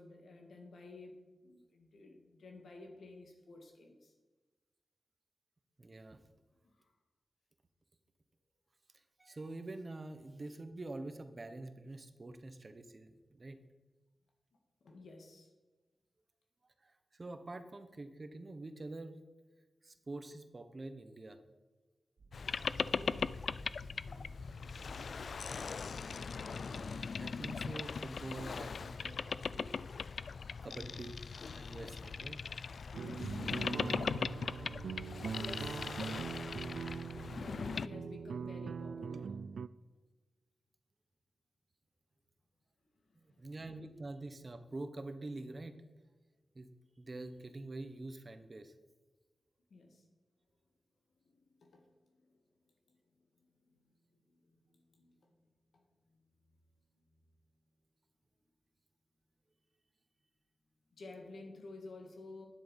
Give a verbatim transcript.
uh, done by done by playing sports games. Yeah. So even uh, there should be always a balance between sports and studies, right? Yes. So apart from cricket, you know, which other sports is popular in India? I think so. Football and kabaddi and wrestling, right? Kabaddi has become very popular. Yeah, and with uh, this uh, pro kabaddi league, right? Is they're getting very huge fan base. Yes. Javelin throw is also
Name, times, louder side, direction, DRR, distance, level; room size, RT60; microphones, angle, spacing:
voice 1, 0.0-4.1 6.6-6.9 14.8-15.5 22.9-23.5 23.9-24.3 32.9-33.3 35.3-36.4 37.4-39.4 43.1-43.5 49.7-50.1 51.1-55.8 56.1-56.2 60.9-62.5, left 2 dB, 90° left, 2 dB, 2.5 m, -54 dB
voice 2, 5.8-6.2 9.2-13.6 16.8-19.2 19.8-21.4 26.7-29.8 30.6-31.2 31.5-32.4 33.2-33.3 43.2-45.8 46.5-46.7 47.0-48.7, right 2 dB, 35° right, 9 dB, 1.0 m, -46 dB
sound 1, 22.2-28.2, right 2 dB, 60° right, 0.8 m, -57 dB
Boat Water vehicle, 22.3-37.9, left 5 dB, 65° left, 0.3 m, -39 dB
Rock Anthem Intro, 32.9-39.7, right 5 dB, 85° right, 0.4 m, -42 dB
12.0 x 9.7 x 5.2 m, 1.2 s
wide cardioid pair, 145°, 0 cm